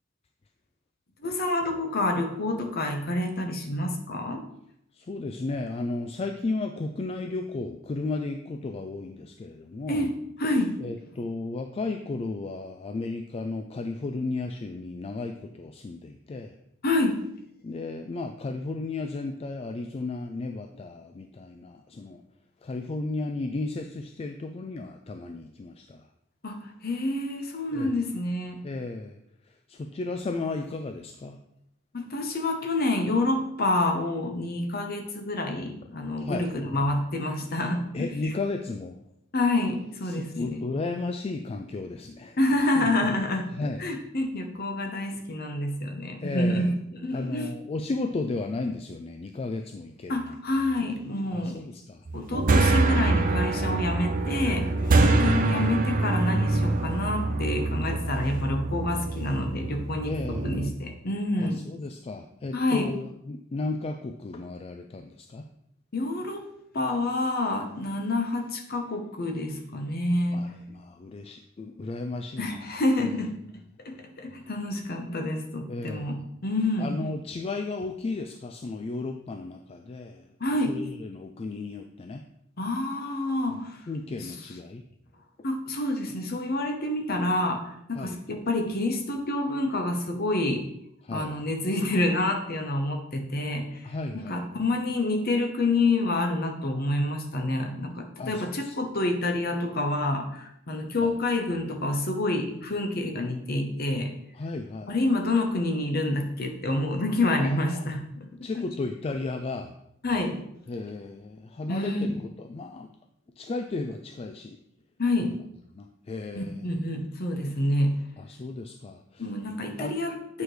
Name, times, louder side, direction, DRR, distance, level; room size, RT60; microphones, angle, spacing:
voice 1, 1.2-4.4 9.9-10.1 10.4-10.8 16.8-17.2 26.4-28.6 31.9-38.3 39.3-40.7 42.4-43.5 43.8-47.5 50.1-51.6 52.1-61.7 62.5-62.9 65.9-66.4 66.7-70.5 72.4-73.3 73.8-77.0 80.4-80.8 82.6-83.8 84.2-84.3 85.4-90.6 91.1-93.7 94.1-104.1 104.9-108.3 108.6-108.7 110.0-110.4 111.7-112.1 115.0-115.4 116.3-117.9 119.2-120.4, left 2 dB, 50° left, 5 dB, 0.9 m, -28 dB
voice 2, 4.9-10.1 10.8-16.5 17.6-22.2 22.6-26.0 27.7-27.9 28.6-29.2 29.7-31.4 36.2-36.5 37.9-39.0 40.1-42.4 42.8-42.9 43.6-43.8 46.2-46.7 47.1-50.4 51.3-52.0 54.9-55.3 60.0-60.6 61.4-65.5 70.3-72.7 73.0-73.1 75.7-76.2 76.8-80.3 80.7-82.2 83.9-84.8 87.9-88.2 91.0-91.4 93.8-94.4 98.2-98.7 101.0-101.2 104.3-104.9 107.4-108.0 108.4-109.8 110.7-112.9 113.4-114.6 115.2-115.3 115.7-116.6 118.2-119.2 119.8-120.0, left 3 dB, 30° left, 6 dB, 0.3 m, -34 dB
duble stab, 52.1-60.7, right 2 dB, 45° right, 0.5 m, -25 dB
8.4 x 4.7 x 3.2 m, 0.77 s
head